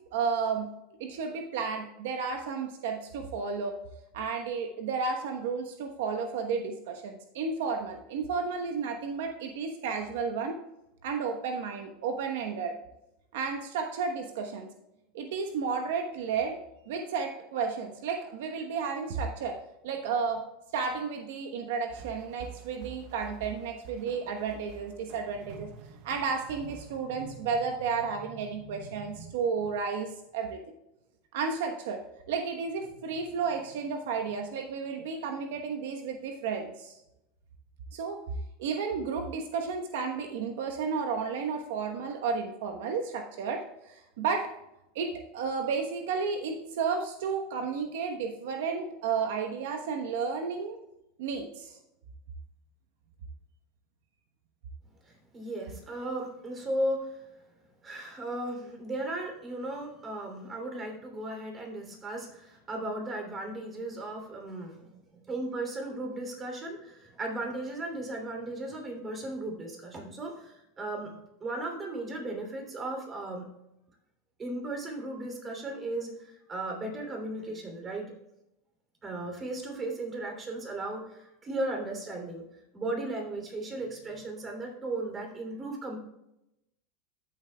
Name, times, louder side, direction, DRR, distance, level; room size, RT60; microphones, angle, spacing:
voice 1, 0.1-0.7 1.0-3.7 4.1-10.6 11.0-12.8 13.3-14.7 15.1-16.6 16.9-20.4 20.7-30.6 31.3-32.0 32.3-37.0 37.9-38.2 38.6-44.5 44.9-50.8 51.2-51.8, right 5 dB, 80° right, 4 dB, 1.0 m, -32 dB
sound 1, 21.9-27.9, right 7 dB, 55° right, 0.7 m, -49 dB
voice 2, 55.0-57.2 57.8-73.5 74.4-78.1 79.0-82.4 82.7-86.0, right 2 dB, 25° right, 3 dB, 2.9 m, -36 dB
13.5 x 7.4 x 2.3 m, 0.87 s
supercardioid pair, 125°, 0 cm